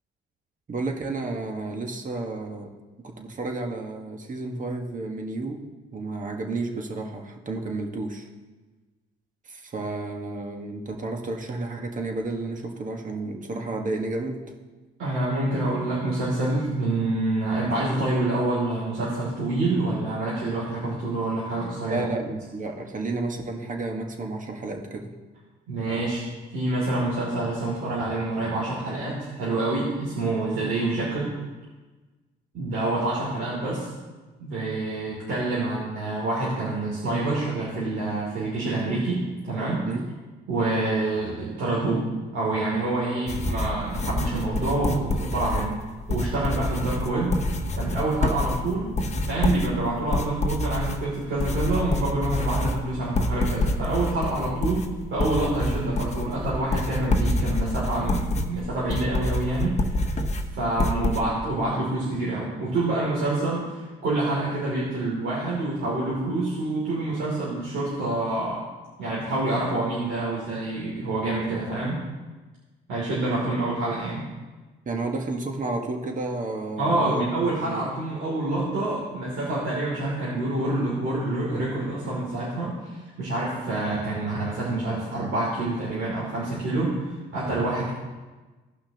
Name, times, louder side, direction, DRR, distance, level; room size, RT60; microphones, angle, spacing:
voice 1, 0.7-2.7 3.0-5.6 5.9-8.3 9.5-14.4 21.9-25.1 39.8-40.1 74.8-77.8, right 2 dB, 40° right, 2 dB, 1.5 m, -31 dB
voice 2, 15.0-22.0 25.7-26.2 26.5-31.3 32.5-33.9 34.4-39.9 40.5-42.1 42.3-45.7 46.1-47.4 47.7-49.0 49.2-60.2 60.5-68.6 69.0-72.0 72.9-74.2 76.8-87.9, right 2 dB, 70° right, -6 dB, 3.0 m, -27 dB
sound 1, 43.3-61.2, left 2 dB, 35° left, 1.1 m, -27 dB
17.0 x 5.7 x 2.9 m, 1.3 s
supercardioid pair, 70°, 21 cm